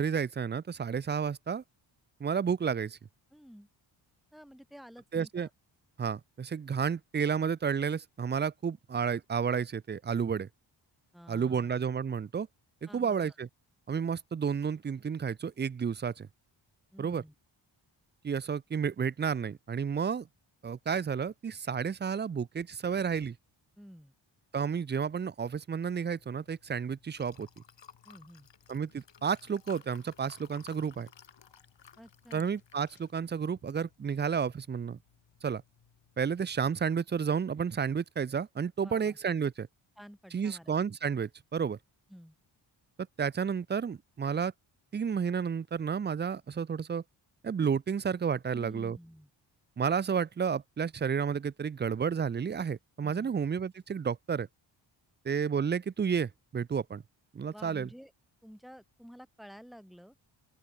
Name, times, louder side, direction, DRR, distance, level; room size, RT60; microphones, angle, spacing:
voice 1, 0.0-1.6 2.2-3.0 5.1-5.5 6.0-10.5 11.3-12.5 12.8-13.5 13.9-16.3 17.0-17.2 18.2-20.3 20.6-23.4 24.5-27.5 28.7-31.1 32.3-35.0 35.4-35.6 36.2-39.7 40.3-41.8 43.2-44.5 44.9-47.0 47.4-49.0 49.8-54.5 55.2-57.0 57.3-57.9, right 6 dB, 25° right, 0.4 m, -31 dB
voice 2, 3.3-3.7 4.3-5.5 11.1-11.7 12.9-13.3 16.9-17.3 23.8-24.1 28.0-28.5 32.0-32.5 38.8-39.2 40.0-40.8 42.1-42.4 48.5-49.3 53.0-53.3 57.5-58.1 58.4-60.2, equal, ahead, 2.0 m, -51 dB
Liquid, 26.1-36.7, left 8 dB, 65° left, 2.8 m, -58 dB
open air
cardioid pair, 80°, 48 cm